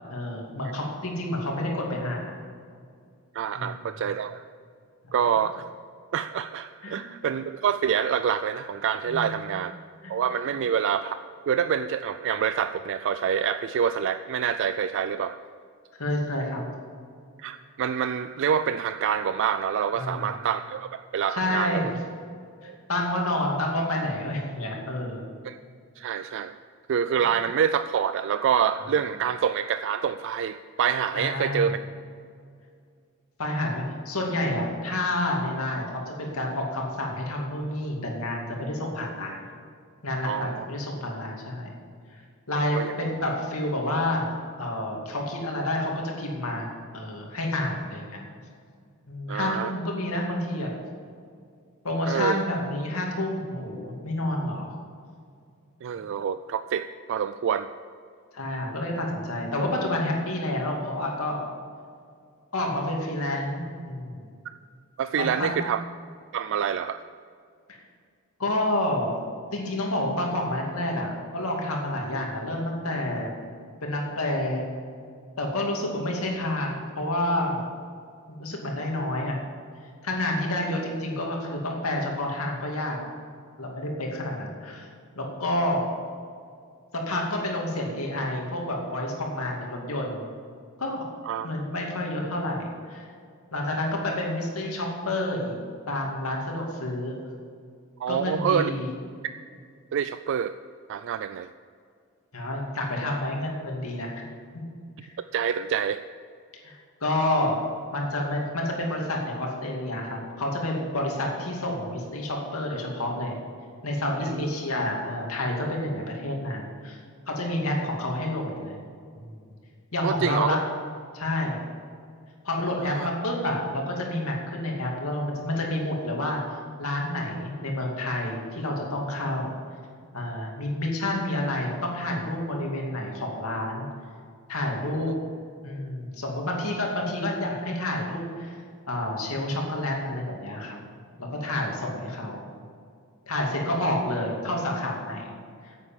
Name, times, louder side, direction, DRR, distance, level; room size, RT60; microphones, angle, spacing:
voice 1, 0.1-2.3 3.5-4.0 6.8-7.1 9.1-9.6 10.0-10.1 10.5-10.6 16.0-16.6 20.0-20.2 21.3-21.9 22.6-25.2 31.1-31.7 33.4-39.4 40.0-41.7 42.5-44.3 44.6-46.7 46.9-48.2 49.1-50.7 51.8-54.7 58.3-61.5 62.5-64.3 65.2-65.6 67.7-67.8 68.4-69.2 69.5-73.3 73.8-74.6 75.4-77.6 78.3-79.4 80.0-83.0 83.6-84.9 85.2-85.9 86.9-90.3 90.8-91.1 91.4-93.1 93.5-95.5 95.9-97.1 98.1-98.9 102.3-104.2 104.5-104.6 105.0-105.1 106.6-106.8 107.0-107.6 107.9-113.4 113.8-117.0 117.3-118.8 119.2-119.3 119.9-120.6 121.1-121.6 122.4-126.4 126.8-129.6 130.1-133.9 134.5-135.2 135.6-138.6 138.9-140.8 141.2-142.4 143.3-145.3 145.6-145.7, left 1 dB, 75° left, 0 dB, 2.4 m, -29 dB
voice 2, 3.3-4.4 5.1-5.6 6.1-9.8 10.1-11.2 11.5-15.4 17.4-21.8 22.6-22.8 25.4-25.6 26.0-26.5 26.9-31.8 40.2-40.7 42.8-42.9 49.3-49.7 52.1-52.5 55.8-57.7 65.0-65.8 66.3-67.0 91.3-91.5 98.0-98.7 99.9-100.5 100.9-101.5 105.3-106.0 114.3-114.5 120.0-120.6 122.8-123.1 134.9-135.1, right 8 dB, 60° right, 12 dB, 0.3 m, -26 dB
9.7 x 8.4 x 7.4 m, 2.2 s
head